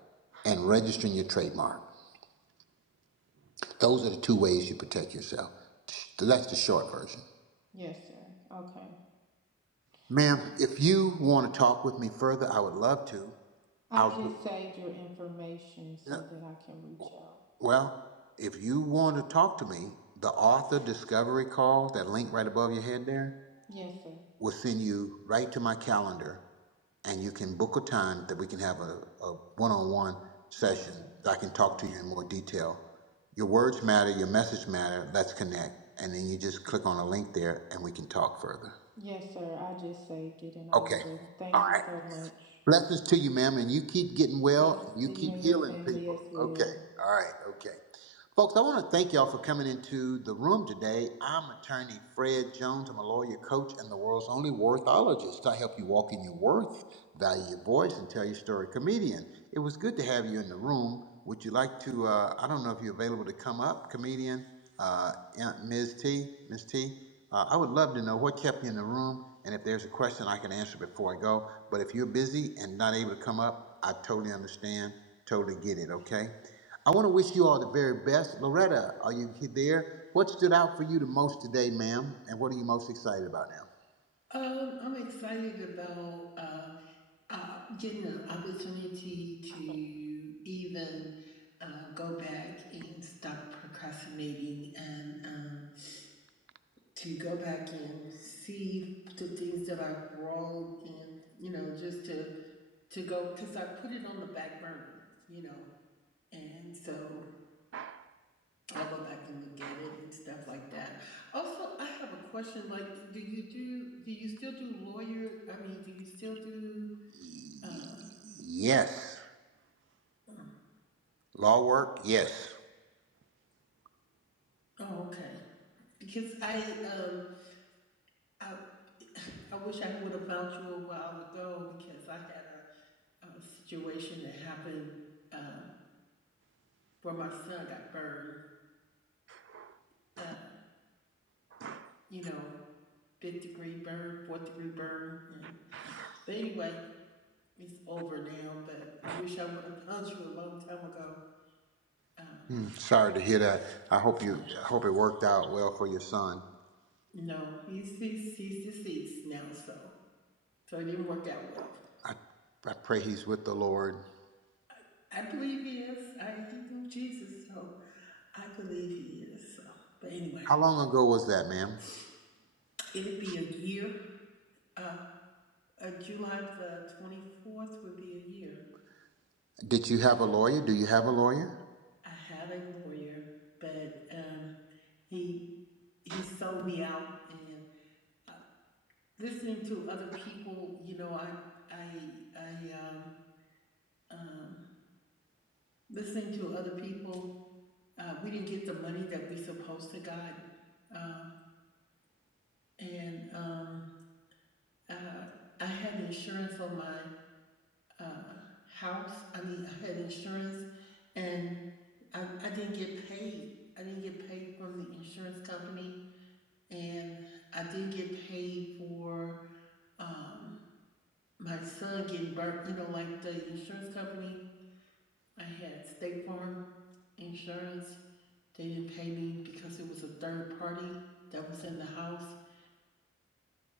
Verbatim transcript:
and registering your trademark. Those are the two ways you protect yourself. That's the short version. Yes, sir. Okay. Ma'am, if you want to talk with me further, I would love to. I just saved your information so yeah. that I can reach out. Well, if you want to talk to me, the author discovery call, that link right above your head there, yes, sir, will send you right to my calendar, and you can book a time that we can have a, a one-on-one session that I can talk to you in more detail. Your words matter, your message matter, let's connect. And then you just click on a link there and we can talk further. Yes, sir. I just saved it. And okay. Thank All you right. so much. Blessings to you, ma'am. And you keep getting well. You keep healing people. Okay. All right. Okay. Folks, I want to thank y'all for coming into the room today. I'm attorney Fred Jones. I'm a lawyer, coach, and the world's only worthologist. I help you walk in your worth, value your voice, and tell your story. Comedian, it was good to have you in the room. Would you like to, uh, I don't know if you're available to come up, comedian, uh, Miz T, Miz T. Uh, I would love to know what kept you in the room, and if there's a question I can answer before I go. But if you're busy and not able to come up, I totally understand, totally get it, okay? I want to wish you all the very best. Loretta, are you there? What stood out for you the most today, ma'am, and what are you most excited about now? Um, I'm excited about uh, uh, getting an opportunity to even uh, go back and stop procrastinating and um, to go back and see the things that I've grown and, you know, just to, to go, because I put it on the back burner, you know, and so I'll go back and look at it and stuff like that. Also, I have a question, like, do you do, do you still do lawyer, I mean, do you still do? Uh, yes. Uh, Law work, yes. Oh, okay. Because I, um, I, I wish I would have found you a while ago because I had a, a situation that happened um, where my son got burned. Uh, you know, fifth degree burn, fourth degree burn. And, but anyway, it's over now, but I wish I would have found you a long time ago. Um, mm, sorry to hear that. I hope you I hope it worked out well for your son. No, he's he's, he's deceased now, so so it didn't work out well. I I pray he's with the Lord. I, I believe he is. I know Jesus, so I believe he is. So, but anyway. How long ago was that, ma'am? It'd be a year. Uh, uh, July the twenty-fourth would be a year. Did you have a lawyer? Do you have a lawyer? I had a lawyer, but um, he he sold me out. And uh, listening to other people, you know, I I I um, um, listening to other people. Uh, we didn't get the money that we supposed to got, um, and um, uh, I had insurance on my uh, house. I mean, I had insurance, and I, I didn't get paid. I didn't get paid from the insurance company, and I didn't get paid for um, my son getting burnt. You know, like the insurance company. I had State Farm insurance. They didn't pay me because it was a third party that was in the house.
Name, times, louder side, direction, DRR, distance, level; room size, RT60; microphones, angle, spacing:
voice 1, 0.3-1.8 3.6-5.5 5.9-7.2 10.1-13.3 14.0-14.1 16.1-16.2 17.0-17.1 17.6-17.9 18.4-19.9 20.2-23.3 24.4-26.4 27.0-30.2 30.5-32.8 33.4-35.7 36.0-38.8 40.7-41.0 41.5-41.8 42.7-46.0 46.4-46.7 47.0-47.8 48.4-56.7 57.1-59.2 59.5-64.4 64.8-66.9 67.3-73.5 73.8-74.9 75.3-76.3 76.9-79.8 80.1-83.6 107.7-108.0 108.7-108.9 109.6-109.8 117.2-117.9 118.2-119.3 121.4-122.6 139.3-139.7 140.2-140.3 141.6-141.9 145.7-146.2 149.0-149.2 152.5-156.4 161.6-161.7 162.0-162.1 162.6-164.0 170.5-171.8 179.6-181.6 186.1-186.2, right 6 dB, 75° right, 12 dB, 0.4 m, -29 dB
voice 2, 7.7-9.0 9.9-10.4 13.9-17.4 23.7-24.3 30.7-31.1 31.7-32.1 39.0-41.6 41.9-42.6 44.6-44.7 45.1-46.7, equal, 20° right, 1 dB, 0.7 m, -42 dB
voice 3, 84.3-87.0 87.3-96.1 97.0-98.9 99.2-102.3 102.9-105.0 105.3-105.7 106.3-107.3 108.7-116.9 117.6-118.0 120.3-120.5 124.8-125.4 125.8-127.6 128.4-128.6 129.1-132.6 133.2-134.9 135.3-135.6 137.0-138.4 140.2-140.5 142.1-142.5 143.2-146.8 147.6-151.1 152.2-152.4 154.2-154.5 157.1-159.9 160.7-161.8 164.7-164.8 165.1-170.5 171.8-172.1 172.9-174.2 174.8-175.0 175.8-178.6 182.0-183.2 183.6-184.5 185.1-185.4 186.0-187.6 188.3-188.4 189.2-191.4 191.7-193.1 194.1-194.6 195.9-197.2 198.0-200.4 200.9-201.3 202.8-203.9 204.9-205.3 205.6-207.1 208.0-211.5 212.1-213.5 213.8-215.9 216.7-219.7 220.0-220.5 221.4-224.4 225.4-226.6 227.2-228.0 228.5-231.0 231.3-232.7, equal, 45° left, -2 dB, 2.5 m, -41 dB
16.5 x 12.0 x 2.4 m, 1.3 s
head